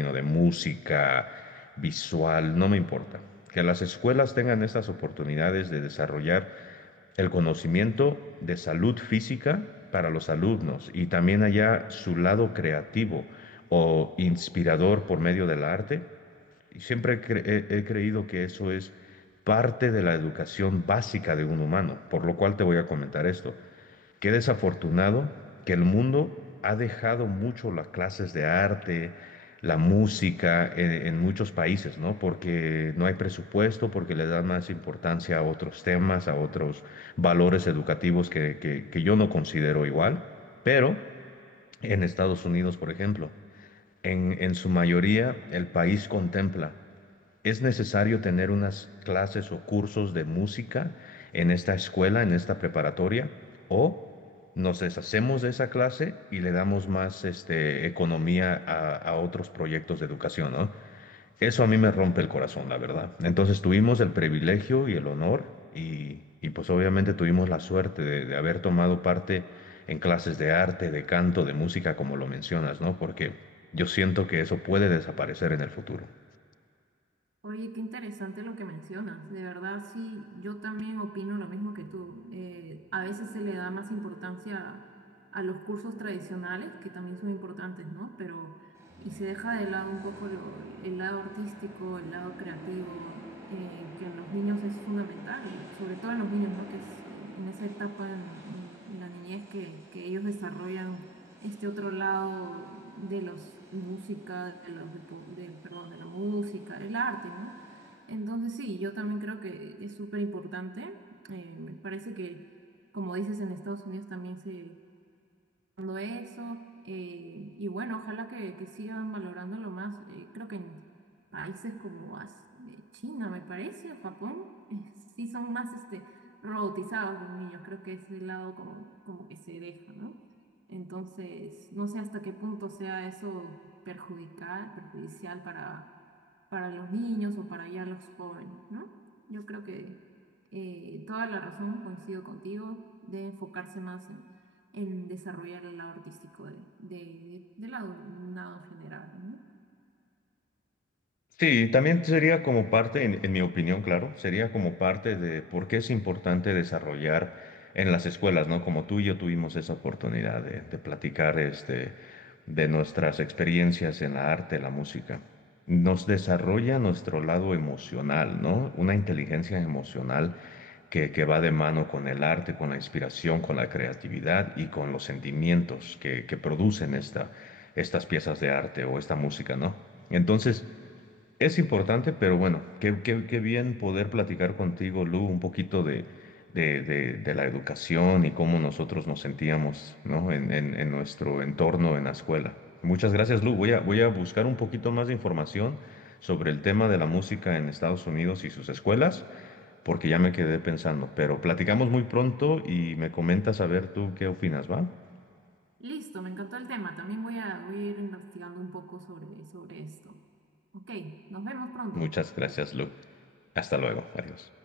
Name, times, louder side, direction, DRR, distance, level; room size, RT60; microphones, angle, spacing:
voice 1, 0.0-3.2 3.5-6.8 7.2-9.7 9.9-16.1 16.7-18.9 19.5-23.6 24.2-25.3 25.7-26.3 26.6-40.2 40.7-41.0 41.8-43.3 44.0-46.7 47.4-53.3 53.7-54.0 54.6-65.5 65.7-73.4 73.7-76.1 151.4-165.2 165.7-179.8 180.1-180.6 181.4-186.1 186.5-192.6 192.8-199.5 199.9-204.9 212.0-212.9 213.6-214.4, left 4 dB, 45° left, 17 dB, 0.4 m, -26 dB
voice 2, 77.4-84.8 85.3-88.6 89.0-101.1 101.4-107.6 108.1-112.4 112.9-114.8 115.8-120.9 121.3-124.9 125.2-126.1 126.4-130.2 130.7-133.6 133.9-135.9 136.5-138.9 139.3-140.0 140.5-144.3 144.7-149.4 205.8-210.2 210.7-212.5 213.8-214.0, right 2 dB, 85° right, 10 dB, 0.9 m, -37 dB
sound 1, 81.7-92.8, right 1 dB, 55° right, 1.3 m, -54 dB
sound 2, 88.7-107.9, equal, 15° right, 4.1 m, -50 dB
24.0 x 15.5 x 7.4 m, 2.4 s
head